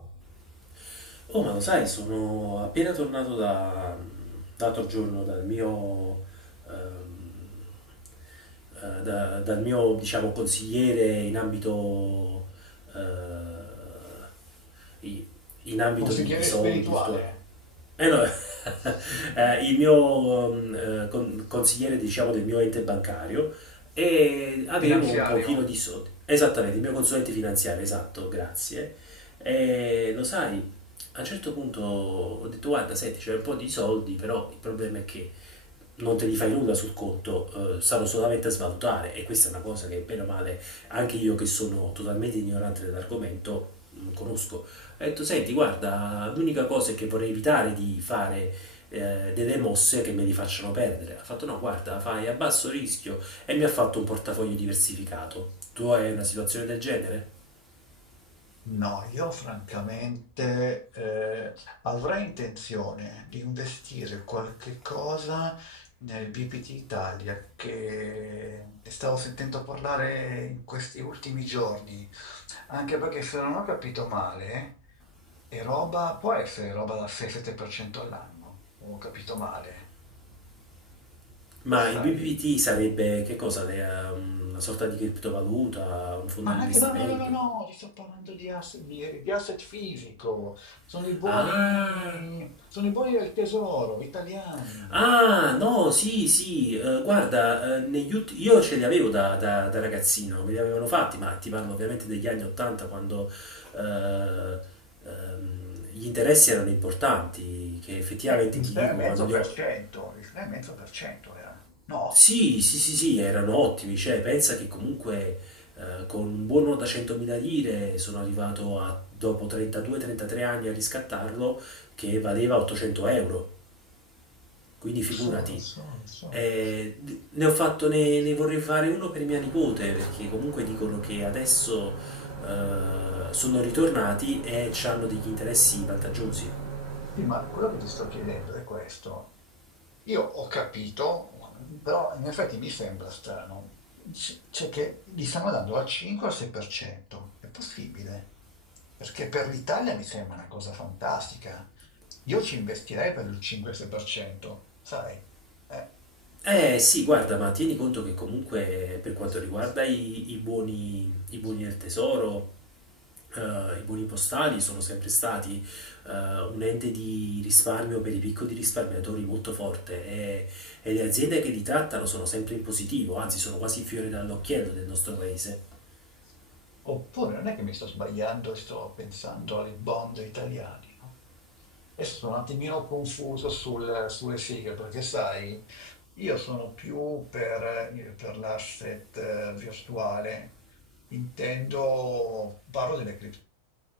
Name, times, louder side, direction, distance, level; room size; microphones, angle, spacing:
voice 1, 0.8-6.2 6.7-7.3 8.7-12.4 12.9-14.3 15.0-15.2 15.7-17.2 18.0-23.7 24.0-30.7 31.1-35.6 36.0-43.6 44.0-55.5 55.8-57.2 81.6-87.2 91.3-92.2 94.6-104.6 105.0-109.5 112.1-115.4 115.8-123.4 124.8-125.6 126.3-136.5 156.4-162.5 163.3-175.6, left 1 dB, ahead, 0.8 m, -27 dB
voice 2, 16.0-17.4 24.8-25.6 58.6-74.7 75.5-78.5 78.8-79.8 81.8-82.3 86.4-95.0 108.3-111.6 111.9-112.2 125.0-126.7 137.2-139.2 140.1-143.7 144.0-147.3 147.5-148.2 149.0-151.9 152.3-154.6 154.8-155.2 155.7-155.9 159.3-159.4 159.6-159.7 161.4-161.5 176.8-181.1 182.0-190.5 191.1-193.4, left 2 dB, 50° left, 0.5 m, -32 dB
sound 1, 129.3-138.5, right 4 dB, 45° right, 0.8 m, -38 dB
2.4 x 2.0 x 2.8 m
figure-of-eight pair, 90°, 0 cm